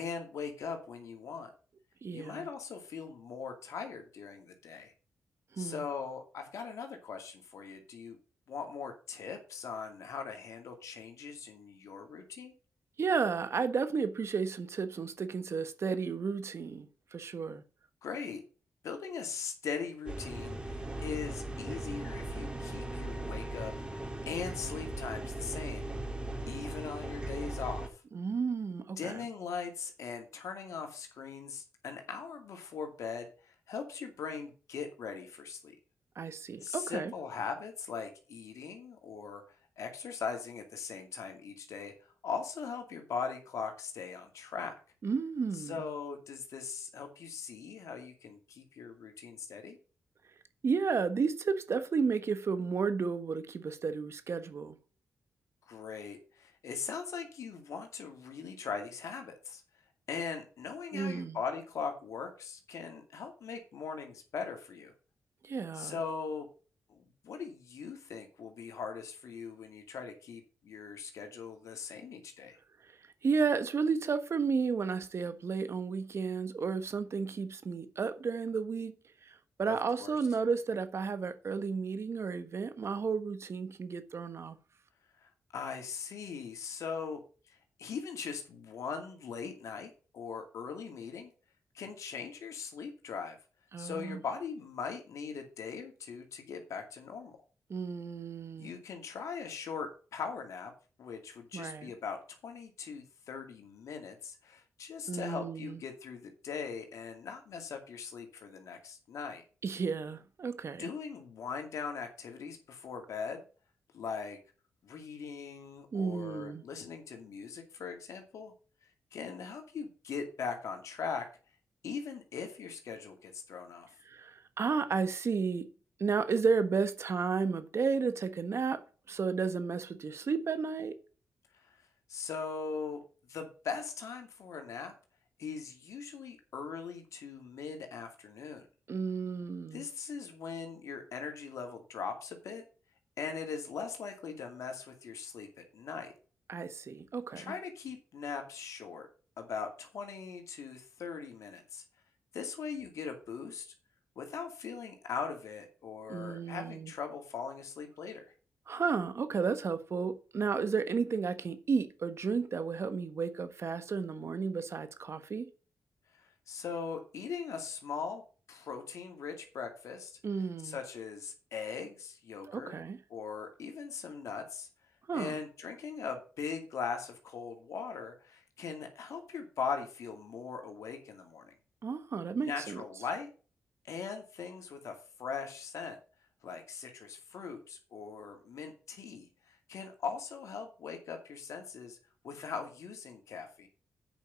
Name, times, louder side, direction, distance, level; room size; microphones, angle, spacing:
voice 1, 0.0-1.5 2.1-4.9 5.6-8.2 8.5-12.5 18.0-18.4 18.8-25.9 26.5-28.0 29.0-35.7 36.6-44.7 45.5-49.8 55.7-59.6 60.1-64.9 65.7-66.5 66.9-72.6 79.7-80.1 85.2-87.2 87.5-91.3 91.7-93.4 93.8-97.4 98.6-100.7 101.0-109.4 110.8-113.4 113.9-114.4 114.8-118.5 119.1-121.3 121.8-123.9 131.5-133.0 133.3-134.9 135.4-138.6 139.7-142.6 143.2-146.1 147.3-149.1 149.4-151.8 152.3-153.7 154.2-158.3 166.1-168.2 168.5-170.2 170.6-172.8 173.1-174.7 175.1-181.5 182.4-183.3 183.9-186.0 186.4-192.0 192.2-193.7, left 6 dB, 80° left, 2.4 m, -40 dB
voice 2, 2.0-2.5 5.5-5.8 13.0-17.6 28.1-29.2 36.1-37.1 45.0-45.9 50.6-54.8 60.9-61.4 65.4-66.0 73.2-78.9 79.2-84.6 93.7-94.2 97.7-98.7 101.5-101.9 105.1-105.8 109.6-110.9 115.9-116.6 124.1-125.7 126.0-131.0 138.9-139.9 146.5-147.5 156.1-156.9 158.7-165.5 170.2-170.8 172.5-173.0 175.1-175.4 181.8-182.8, right 5 dB, 55° right, 1.3 m, -33 dB
sound 1, 20.1-27.9, right 1 dB, 20° right, 2.5 m, -38 dB
8.9 x 5.4 x 6.8 m
cardioid pair, 60°, 5 cm